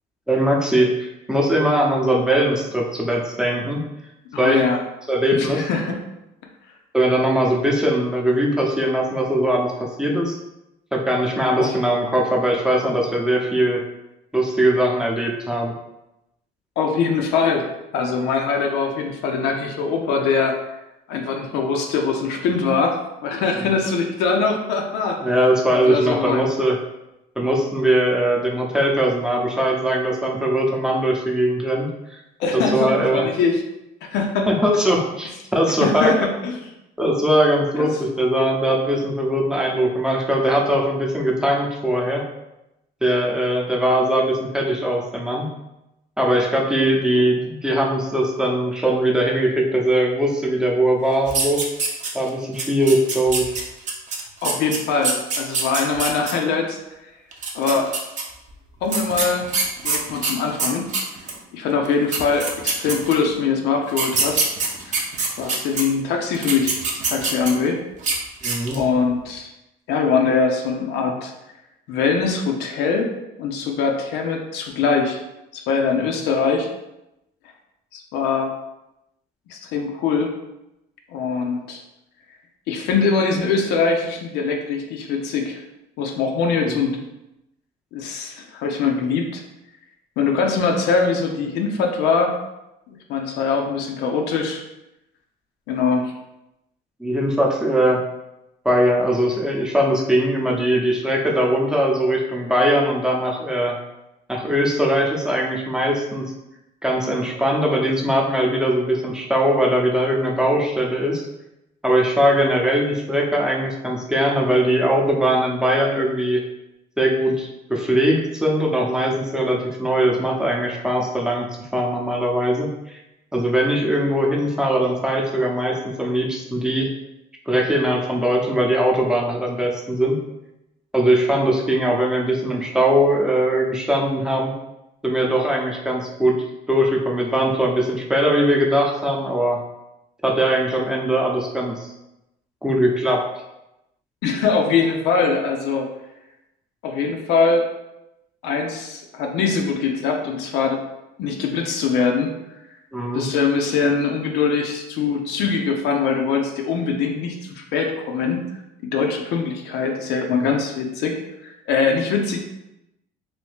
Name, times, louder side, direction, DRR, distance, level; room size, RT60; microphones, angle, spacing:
voice 1, 0.3-3.9 4.4-4.6 5.1-5.6 6.9-10.4 10.9-13.8 14.3-15.7 23.6-23.8 25.2-26.8 27.4-32.2 32.5-33.3 34.5-36.3 37.0-42.2 43.0-45.5 46.2-51.6 51.9-53.5 68.4-68.8 76.1-76.2 86.6-86.9 97.0-98.0 98.6-103.7 104.3-106.3 106.8-111.2 111.8-116.4 117.0-123.0 123.3-126.9 127.5-130.2 130.9-134.5 135.0-139.6 140.2-141.9 142.6-143.2 152.9-153.3 160.3-160.5, right 1 dB, 5° right, -2 dB, 0.7 m, -20 dB
voice 2, 4.3-4.8 5.3-6.0 11.6-11.8 16.8-17.7 17.9-20.5 21.1-25.3 25.7-26.4 32.4-33.6 34.0-34.5 35.8-36.6 37.7-37.9 54.4-57.1 57.5-57.9 58.8-59.5 59.8-60.9 61.5-64.4 64.8-65.1 65.4-66.8 67.1-67.8 68.7-69.5 69.9-71.3 71.9-73.1 73.4-75.2 75.5-76.7 77.9-78.5 79.5-80.3 81.1-81.8 82.7-85.6 86.0-86.9 87.9-89.4 90.2-92.4 92.9-94.6 95.7-96.1 144.2-145.9 146.8-147.6 148.4-150.8 151.2-152.6 153.1-158.4 158.8-162.4, left 5 dB, 90° left, 2 dB, 0.5 m, -22 dB
sound 1, 51.3-52.3 52.6-56.3 57.3-58.2 58.9-61.4 61.8-61.9 62.1-63.3 63.9-65.8 66.3-67.7 68.0-68.2 68.4-68.9, right 4 dB, 45° right, 0.6 m, -24 dB
2.7 x 2.7 x 3.4 m, 0.90 s
cardioid pair, 110°, 17 cm